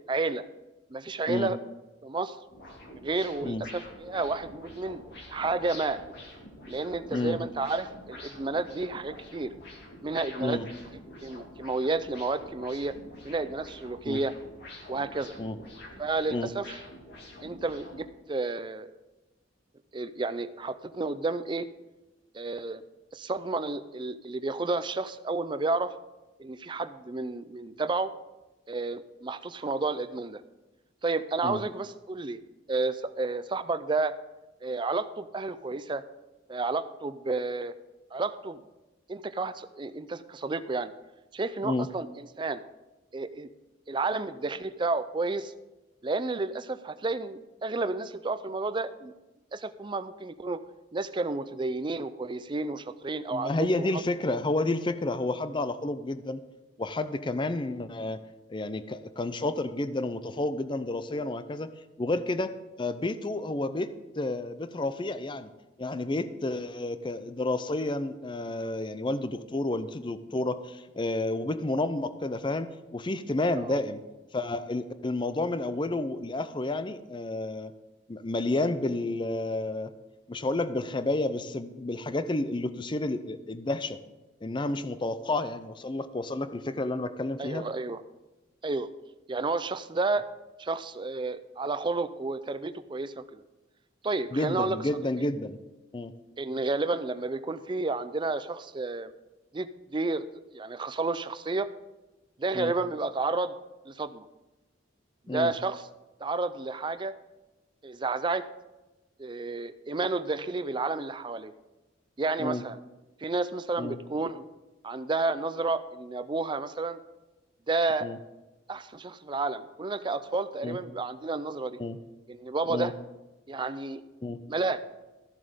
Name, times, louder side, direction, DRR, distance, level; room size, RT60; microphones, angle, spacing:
voice 1, 0.1-0.4 0.9-1.6 2.0-2.4 3.0-5.0 5.3-6.0 6.7-9.5 10.0-10.6 11.2-12.9 13.2-14.3 14.9-15.3 16.0-16.8 17.4-18.9 19.9-21.7 22.3-22.8 23.1-25.9 26.4-28.1 28.7-30.4 31.0-32.4 32.7-34.1 34.6-36.0 36.5-37.7 38.1-38.6 39.1-40.9 41.3-42.6 43.1-43.5 43.9-45.5 46.0-49.1 49.5-50.6 50.9-53.9 73.6-73.8 87.4-88.0 88.6-88.9 89.3-90.2 90.6-93.4 94.0-94.8 96.4-99.1 99.5-100.3 100.5-101.7 102.4-103.5 103.9-104.2 105.3-105.8 106.2-107.1 107.8-108.4 109.2-111.5 112.2-112.8 113.2-114.4 114.8-117.0 117.7-118.1 118.7-121.8 122.3-122.9 123.5-124.0 124.5-124.8, right 3 dB, 25° right, 12 dB, 0.4 m, -31 dB
sound 1, 2.5-18.0, left 1 dB, 60° left, 2.4 m, -47 dB
voice 2, 53.3-56.4 56.8-58.2 58.5-61.7 62.0-65.5 65.8-74.0 74.3-77.7 78.1-79.9 80.3-84.0 84.4-87.7 94.3-95.6 95.9-96.1 102.5-102.7 105.3-105.5 112.4-112.6 113.8-114.0 118.0-118.2 120.6-120.8 121.8-122.0 122.7-122.9 124.2-124.4, left 2 dB, 25° left, 12 dB, 0.5 m, -30 dB
13.5 x 7.4 x 5.1 m, 1.1 s
head